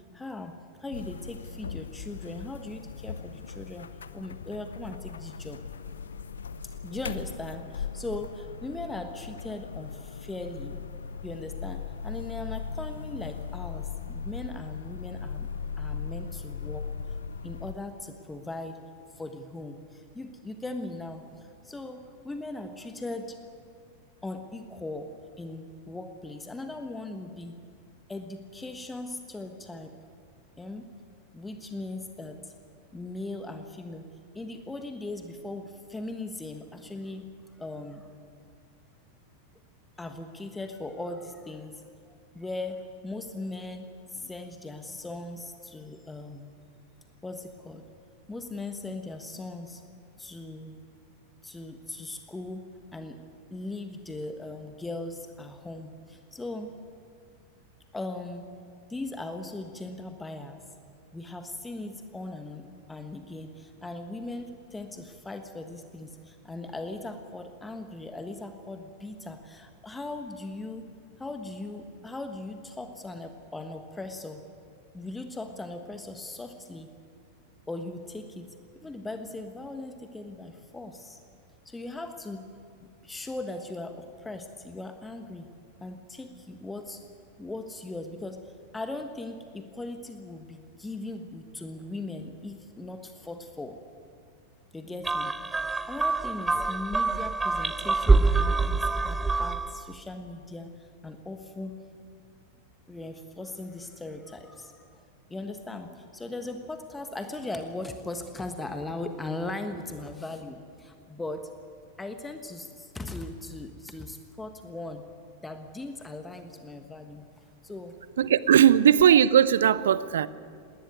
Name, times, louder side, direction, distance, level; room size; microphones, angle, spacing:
voice 1, 0.1-3.9 4.1-5.6 6.6-10.8 11.2-15.5 15.8-16.9 17.4-18.8 19.1-23.4 24.2-27.5 28.1-29.9 30.6-30.9 31.3-32.5 32.9-34.1 34.3-37.3 37.6-38.1 40.0-41.8 42.1-46.5 47.2-47.8 48.3-49.8 50.2-50.8 51.4-52.6 52.9-53.2 53.5-56.7 57.9-58.5 58.9-60.6 61.1-70.9 71.2-74.4 74.9-76.9 77.7-78.5 78.8-81.2 81.6-82.5 82.8-85.5 85.8-87.0 87.4-93.8 94.7-101.8 102.9-111.5 112.0-115.0 115.4-118.0, left 2 dB, 10° left, 1.4 m, -39 dB
sound 1, 0.9-17.7, left 6 dB, 70° left, 0.7 m, -38 dB
sound 2, 95.0-99.8, right 3 dB, 10° right, 0.7 m, -25 dB
voice 2, 118.2-120.3, right 9 dB, 65° right, 0.7 m, -19 dB
20.0 x 18.5 x 9.7 m
figure-of-eight pair, 90°, 0 cm